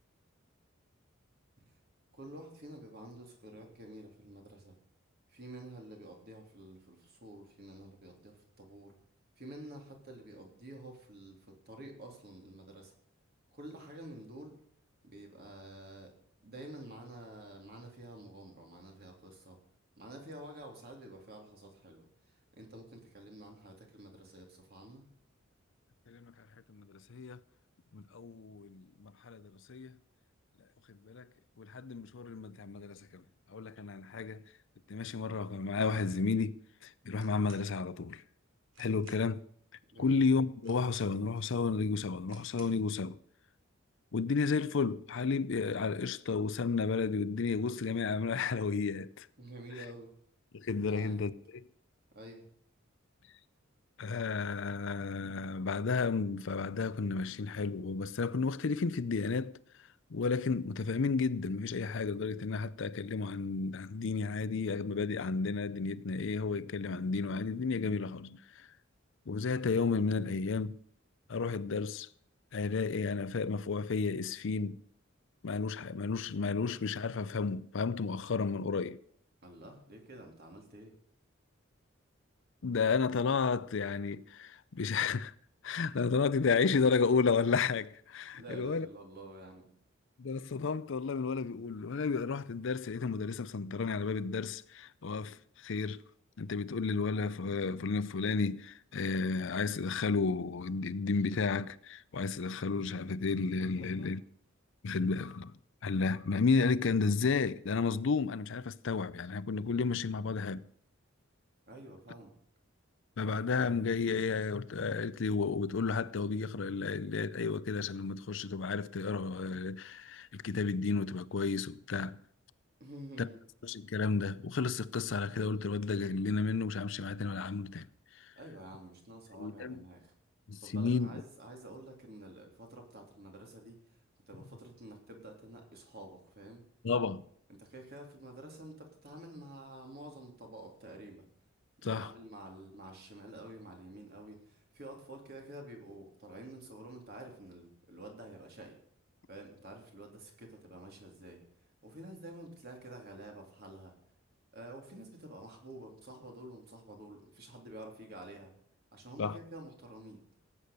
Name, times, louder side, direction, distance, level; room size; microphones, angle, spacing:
voice 1, 2.1-4.7 5.3-8.9 9.4-12.9 13.5-14.6 15.0-16.1 16.4-19.6 20.0-25.1 39.9-40.2 49.4-50.1 50.9-51.2 52.1-52.4 79.4-80.9 88.3-89.7 103.8-104.1 111.7-112.3 122.8-123.4 128.3-130.1 130.6-133.8 134.3-136.6 137.6-141.2 141.9-148.8 149.3-151.4 151.8-153.9 154.5-158.5 158.9-160.2, right 1 dB, 50° right, 3.4 m, -49 dB
voice 2, 26.7-27.4 27.9-29.9 30.9-31.3 31.6-33.2 33.5-34.4 34.9-38.2 38.8-39.4 40.0-43.2 44.1-49.3 50.5-51.7 54.0-59.5 60.1-68.7 69.3-70.8 71.3-72.1 72.5-74.8 75.4-79.0 82.6-85.3 85.6-88.9 90.2-96.0 96.4-104.2 104.8-110.7 113.2-122.2 123.2-123.3 123.6-127.8 128.2-128.3 129.4-129.8 130.5-131.2 136.8-137.2 141.8-142.1 159.2-159.4, left 4 dB, 65° left, 0.5 m, -32 dB
sound 1, 37.1-37.7 38.4-38.5 38.7-39.3 40.6-41.4 42.3-42.8, right 3 dB, 65° right, 4.3 m, -58 dB
18.5 x 8.4 x 6.8 m
head